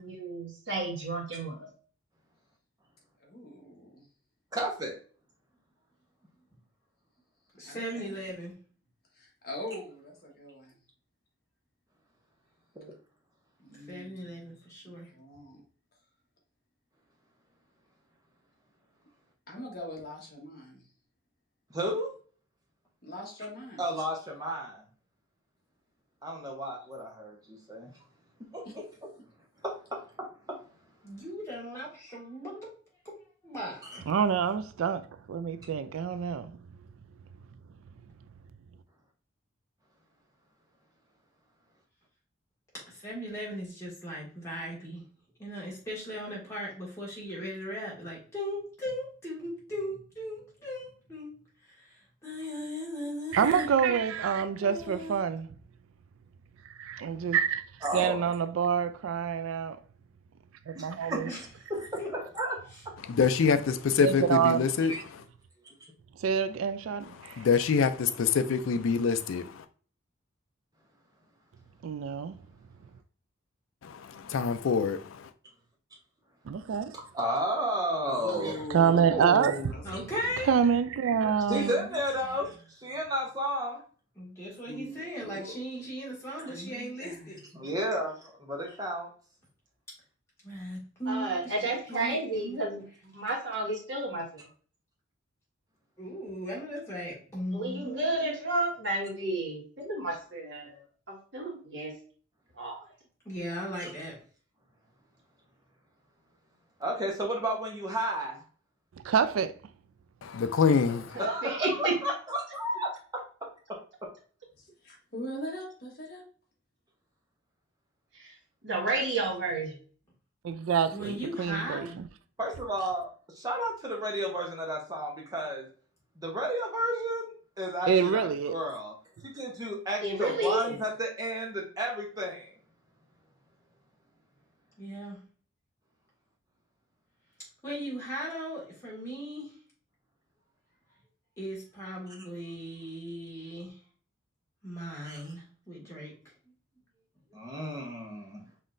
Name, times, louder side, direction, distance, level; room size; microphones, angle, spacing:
voice 1, 0.0-1.7 78.8-79.7 91.1-92.9 93.1-94.4 97.5-101.9 102.6-102.9 111.1-112.0 118.1-118.3 118.6-119.8 130.0-130.8, right 2 dB, 60° right, 1.8 m, -32 dB
voice 2, 3.2-4.0 7.6-8.2 9.1-10.8 13.6-14.5 15.0-15.6 19.5-20.8 23.0-23.8 26.6-26.7 28.6-28.7 78.1-80.2 81.5-81.7 84.6-85.5 86.4-87.4 88.7-88.8 114.6-116.2, equal, 45° left, 1.4 m, -42 dB
voice 3, 4.5-4.9 12.8-12.9 21.7-22.1 23.8-24.8 26.2-27.9 28.5-28.8 29.6-30.6 57.8-58.3 60.7-61.3 61.7-62.9 64.8-65.0 77.1-78.6 81.5-83.8 87.5-89.1 103.8-103.9 106.8-108.4 111.2-114.1 122.4-125.7 126.2-128.9 129.2-132.5 145.0-145.2 147.3-148.4, equal, 20° right, 0.9 m, -33 dB
voice 4, 7.6-8.5 13.7-15.1 31.0-32.7 33.1-33.2 33.4-34.1 42.7-45.0 45.4-51.3 51.6-53.7 54.6-55.2 61.2-61.4 62.0-62.1 62.7-62.8 79.8-80.5 81.8-82.5 84.2-87.4 90.4-91.5 91.9-92.6 96.0-98.3 103.3-104.2 120.9-121.9 134.8-135.2 137.6-139.6 141.4-143.8 144.6-146.1, equal, 15° left, 1.8 m, -38 dB
voice 5, 34.1-36.6 53.3-55.5 56.8-57.6 57.9-59.8 60.7-61.3 64.0-64.6 66.2-67.4 71.8-72.4 76.5-77.0 78.7-79.7 80.5-81.8 109.0-109.5 120.4-122.1 127.9-128.6, right 7 dB, 85° right, 0.3 m, -27 dB
voice 6, 63.0-64.9 67.2-69.6 73.8-75.3 110.2-111.2, left 5 dB, 80° left, 0.4 m, -26 dB
5.6 x 3.1 x 2.6 m
head